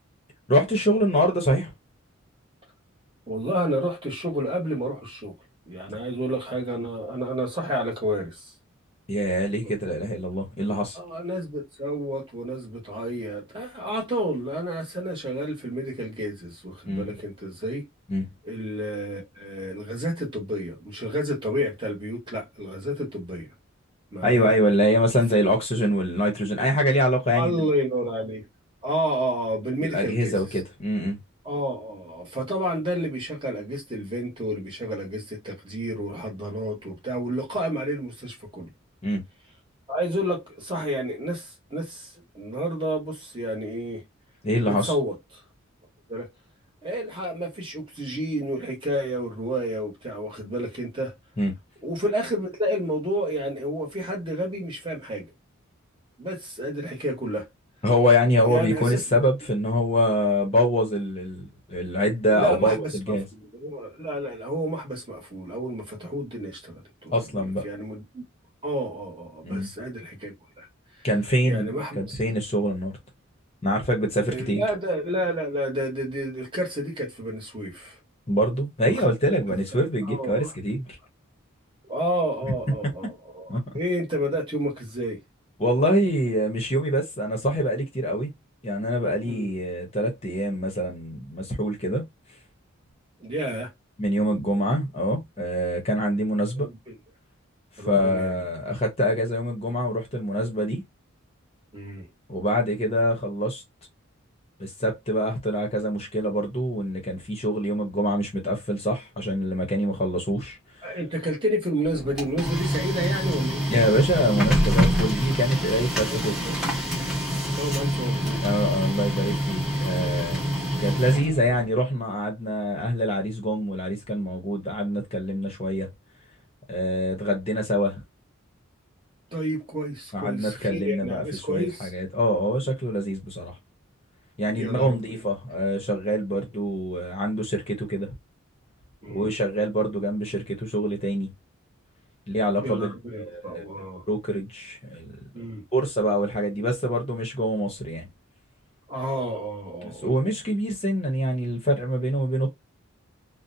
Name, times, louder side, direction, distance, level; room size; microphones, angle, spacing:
voice 1, 0.5-1.7 9.1-11.0 16.9-17.1 18.1-18.3 24.2-27.6 29.8-31.2 39.0-39.2 44.4-45.0 51.4-51.5 57.8-63.3 67.1-67.7 69.5-69.7 71.0-71.7 71.9-72.9 73.6-74.6 78.3-80.9 82.8-82.9 83.5-83.6 85.6-88.3 88.6-92.0 94.0-96.7 97.8-100.8 102.3-103.6 104.6-110.9 113.7-116.4 118.4-125.9 126.7-128.0 130.1-133.5 134.4-138.1 139.1-141.3 142.3-143.6 144.1-145.1 145.7-148.1 149.8-152.5, equal, 30° left, 0.7 m, -25 dB
voice 2, 3.3-5.3 5.7-8.5 10.9-17.8 18.4-23.5 24.1-24.5 27.3-28.4 28.8-30.3 31.4-38.7 39.9-42.1 42.3-44.0 44.6-45.1 46.1-46.3 46.8-51.1 51.8-55.3 56.2-57.5 58.5-59.0 62.3-68.2 68.6-70.7 71.4-72.2 74.3-78.0 78.8-78.9 79.5-80.5 81.8-85.2 89.2-89.5 93.2-93.7 96.6-96.7 97.8-98.4 101.7-102.1 110.8-113.9 116.1-116.6 117.6-118.4 129.3-131.9 134.5-135.0 139.0-139.3 142.6-144.0 145.3-145.6 148.9-150.1, equal, 25° right, 1.0 m, -30 dB
Printer, 111.9-121.7, equal, 5° right, 0.6 m, -26 dB
2.6 x 2.1 x 2.6 m
head